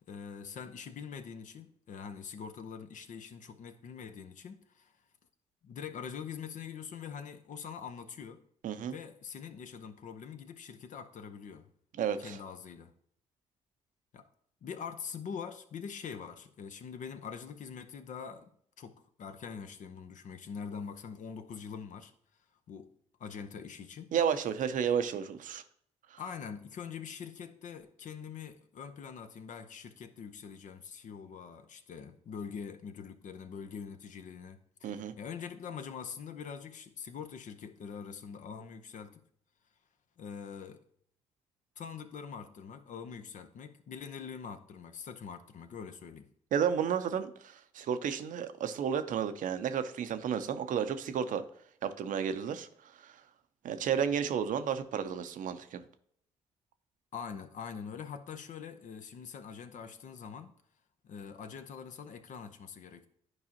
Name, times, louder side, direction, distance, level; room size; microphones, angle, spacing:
voice 1, 0.1-4.9 5.6-8.4 8.9-11.7 12.2-12.9 14.1-14.3 14.6-22.1 22.7-22.9 23.2-24.1 26.2-39.2 40.2-40.8 41.8-46.3 57.1-60.5 61.0-63.1, left 6 dB, 55° left, 0.7 m, -44 dB
voice 2, 12.0-12.4 24.1-25.6 26.1-26.2 34.8-35.1 46.5-51.4 51.8-52.7 53.0-53.2 53.6-55.8, right 8 dB, 60° right, 0.6 m, -32 dB
11.0 x 4.7 x 2.8 m
hypercardioid pair, 45°, 15 cm